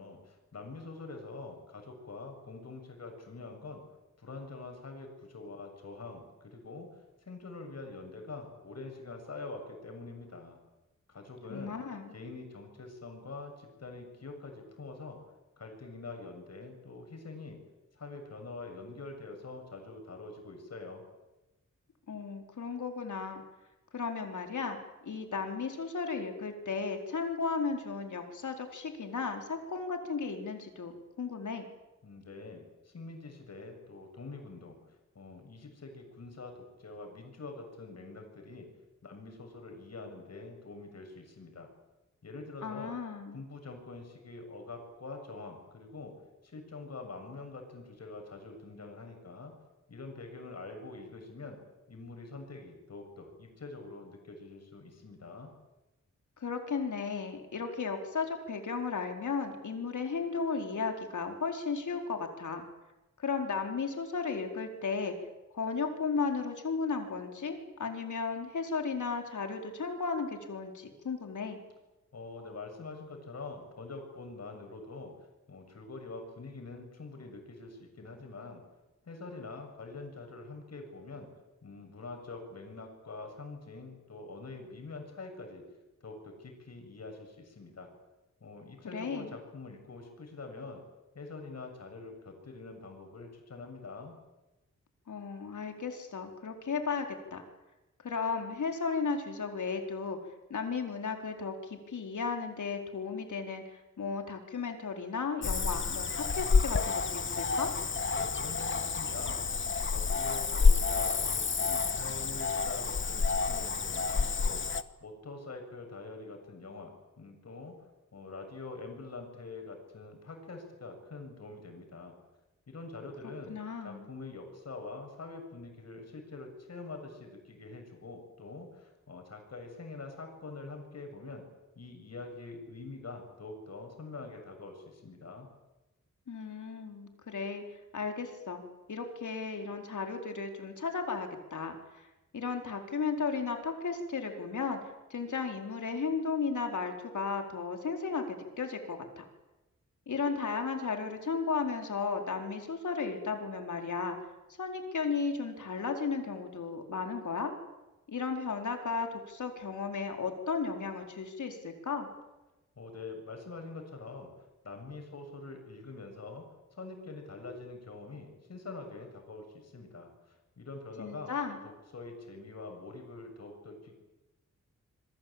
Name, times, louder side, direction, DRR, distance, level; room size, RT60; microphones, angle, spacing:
voice 1, 0.0-3.8 4.2-10.6 11.1-11.7 12.1-15.2 15.6-17.6 17.9-21.0 32.0-34.8 35.1-38.7 39.0-41.7 42.2-42.9 43.3-46.1 46.4-49.5 49.9-51.6 51.9-55.5 72.1-75.1 75.5-78.6 79.0-81.3 81.6-85.6 86.0-87.9 88.4-90.8 91.1-94.2 108.0-109.5 109.8-117.7 118.1-122.1 122.7-123.5 123.8-131.4 131.8-135.5 162.8-164.3 164.6-166.4 166.7-171.3 171.6-174.0, left 3 dB, 55° left, 4 dB, 7.4 m, -45 dB
voice 2, 11.5-12.1 22.1-23.4 23.9-24.8 25.0-31.7 42.6-43.4 56.4-62.6 63.2-65.1 65.5-71.6 88.9-89.4 95.1-97.4 98.0-100.2 100.5-107.7 123.5-124.1 136.3-138.6 138.9-142.1 142.3-144.8 145.1-149.3 150.1-154.2 154.6-157.5 158.1-162.1 171.0-171.6, left 5 dB, 80° left, 4 dB, 4.3 m, -35 dB
Cricket / Frog, 105.4-114.8, left 4 dB, 40° left, 1.2 m, -29 dB
27.5 x 22.5 x 8.8 m, 1.0 s
wide cardioid pair, 120°, 30 cm